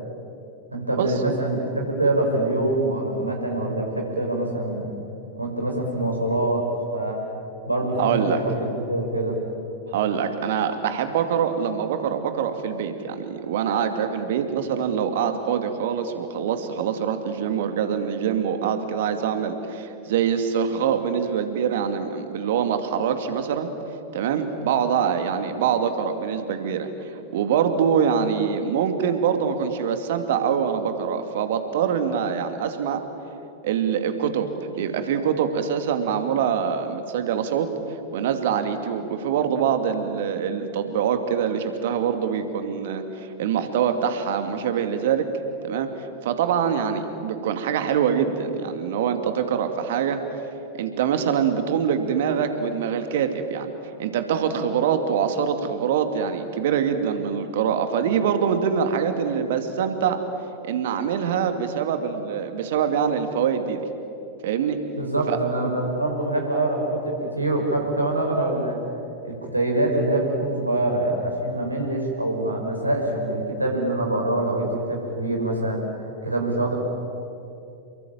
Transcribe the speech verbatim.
مثلا بص مثلا كام بيضة في اليوم عامة، ولا كام بيضة مثلا وانت مثلا في المواصلات، فبرضه هقول لك بتفرق كده. هقول لك انا بحب اقرا. لما بقرا بقرا في البيت يعني، وانا قاعد كده في البيت مثلا، لو قاعد فاضي خالص وخلصت خلاص ورحت الجيم ورجعت من الجيم وقاعد كده عايز اعمل زي استرخاء بنسبه كبيره يعني، م- اللي هو ما اتحركش مثلا. تمام، بقعد أ- يعني بقعد اقرا بنسبه كبيره. وبرضه يعني ممكن برضه ما اكونش بستمتع قوي وانا بقرا، فبضطر ان يعني اسمع ال- الكتب. بيبقى في كتب اساسا معموله متسجله صوت ونازله على اليوتيوب. وفي برضه بعض ال- التطبيقات كده اللي شفتها برضه بيكون المحتوى بتاعها مشابه لذلك. تمام. فطبعا يعني بتكون حاجه حلوه جدا يعني ان هو انت تقرا في حاجه، انت مثلا بتملك دماغك ودماغ الكاتب يعني. انت بتاخد خبرات وعصارة خبرات يعني كبيرة جدا من القراءة. فدي برضو من ضمن الحاجات اللي بستمتع ان اعملها بسبب ال... بسبب يعني الفوائد دي دي. فاهمني؟ ف بالظبط، انا ب- برضه بحب اقرا كتب كتير، وبحب كمان اقرا ال- الكتيبات اللي هي كتب صغيره، يعني عشان ما ملش او ما ما ازهقش من الكتاب اللي انا بقراه لو جبت كتاب كبير مثلا، كتاب مش هقدر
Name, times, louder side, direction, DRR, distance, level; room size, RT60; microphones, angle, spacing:
voice 1, 0.7-4.9 5.4-6.7 6.9-7.2 7.7-9.4 64.9-68.8 69.2-75.8 76.2-76.7, right 1 dB, 85° right, 0 dB, 5.7 m, -25 dB
voice 2, 8.0-8.4 9.9-23.7 24.1-33.0 33.6-37.7 38.1-45.3 45.6-50.2 50.7-53.7 54.0-60.2 60.6-63.8 64.4-64.8 65.3-65.4, right 7 dB, 55° right, 7 dB, 2.5 m, -24 dB
29.0 x 22.5 x 9.0 m, 2.8 s
figure-of-eight pair, 90°, 0 cm